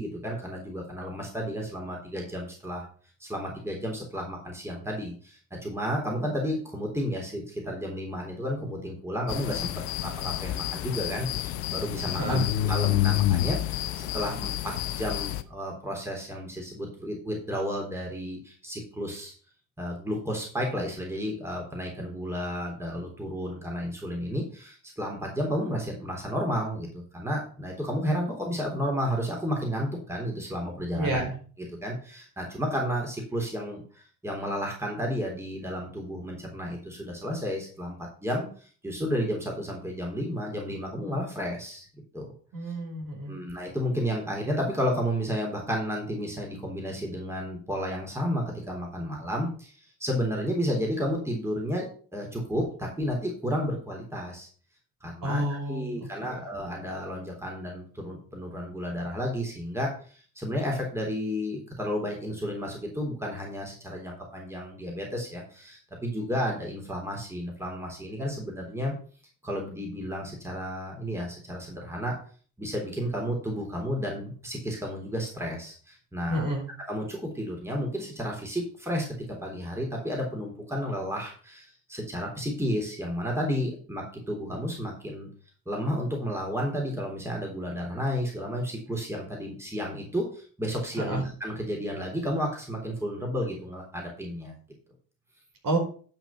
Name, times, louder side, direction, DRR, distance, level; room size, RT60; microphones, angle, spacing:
voice 1, 0.0-2.9 3.2-19.3 19.8-31.2 31.8-41.9 42.1-42.3 43.3-54.5 55.0-55.4 55.7-68.9 69.4-72.2 72.6-76.5 76.8-85.3 85.7-94.6, equal, 5° right, -1 dB, 3.6 m, -32 dB
sound 1, 9.3-15.4, left 14 dB, 65° left, 0.9 m, -29 dB
voice 2, 30.9-31.3 42.5-43.4 55.2-56.0 56.2-56.4 76.3-76.6 91.0-91.2 95.6-95.8, right 2 dB, 40° right, 0 dB, 4.8 m, -29 dB
10.5 x 5.3 x 5.8 m, 0.42 s
figure-of-eight pair, 55°, 48 cm